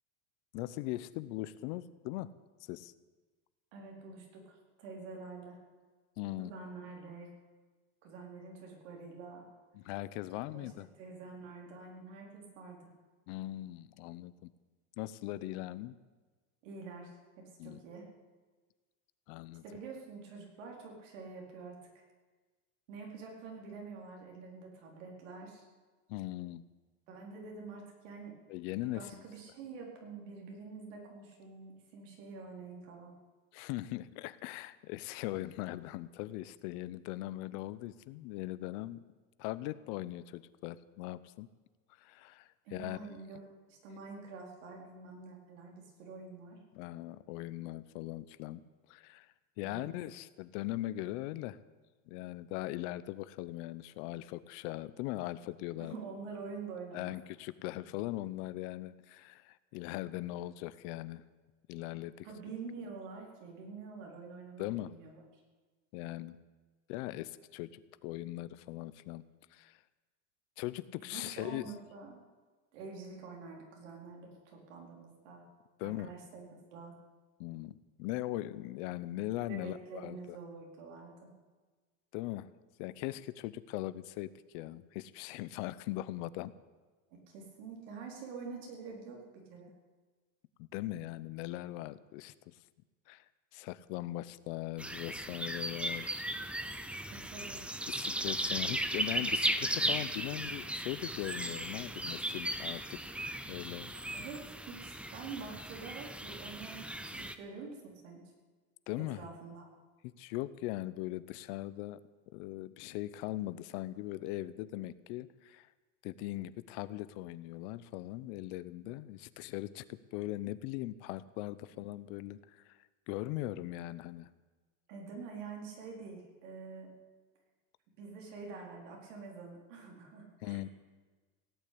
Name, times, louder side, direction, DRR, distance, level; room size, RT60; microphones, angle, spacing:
voice 1, 0.5-2.3 2.6-2.9 6.2-6.5 9.7-10.9 13.3-14.5 15.0-16.0 17.6-17.8 19.3-19.6 26.1-26.6 28.5-29.1 33.5-39.0 39.4-41.5 42.0-43.0 46.7-48.6 48.9-49.3 49.6-51.6 52.1-55.9 56.9-61.2 61.7-62.3 64.6-64.9 65.9-66.4 66.9-69.2 69.5-69.8 70.6-71.7 75.8-76.1 77.4-80.4 82.1-82.5 82.8-86.5 90.6-92.6 93.1-93.2 93.5-96.2 97.9-103.0 103.5-103.9 108.9-109.3 110.0-112.0 112.3-115.7 116.0-122.8 123.1-124.3 130.4-130.7, left 16 dB, 70° left, 16 dB, 0.9 m, -40 dB
voice 2, 3.7-5.6 6.4-7.3 8.0-9.5 10.3-10.7 11.0-12.9 16.6-18.1 19.6-22.0 22.9-25.7 27.1-28.4 28.8-33.2 42.6-43.4 43.7-46.6 49.6-49.9 55.8-57.2 62.2-65.2 71.0-72.2 72.7-75.4 75.8-76.9 79.5-81.5 87.1-89.7 97.1-97.6 104.1-108.2 109.1-109.7 124.9-126.9 128.0-130.7, right 4 dB, 85° right, 0 dB, 4.5 m, -47 dB
sound 1, 94.8-107.4, right 1 dB, 5° right, 0.7 m, -36 dB
17.0 x 8.7 x 8.6 m, 1.3 s
supercardioid pair, 125°, 37 cm